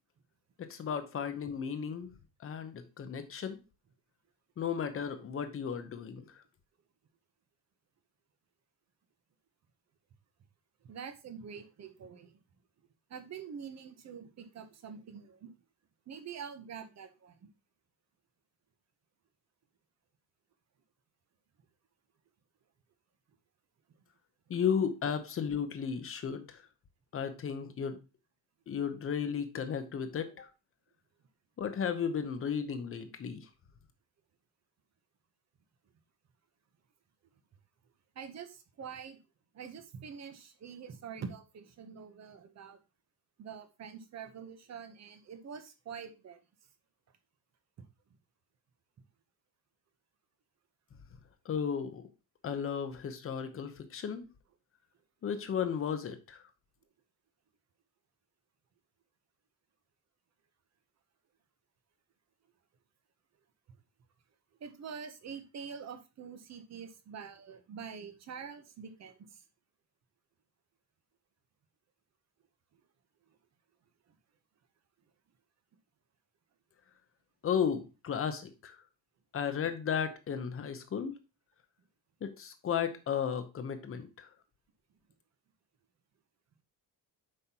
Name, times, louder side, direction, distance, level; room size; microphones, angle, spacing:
voice 1, 0.6-2.1 2.4-3.6 4.6-6.4 24.5-26.6 27.1-28.0 28.7-30.5 31.6-33.5 51.4-52.1 52.4-54.3 55.2-56.4 77.4-78.8 79.3-81.2 82.2-84.3, left 7 dB, 30° left, 0.8 m, -34 dB
voice 2, 10.8-12.3 13.1-15.5 16.1-17.5 38.1-39.2 39.5-42.8 43.4-46.4 64.6-69.4, right 6 dB, 35° right, 0.9 m, -45 dB
8.1 x 5.5 x 2.9 m
cardioid pair, 180°, 44 cm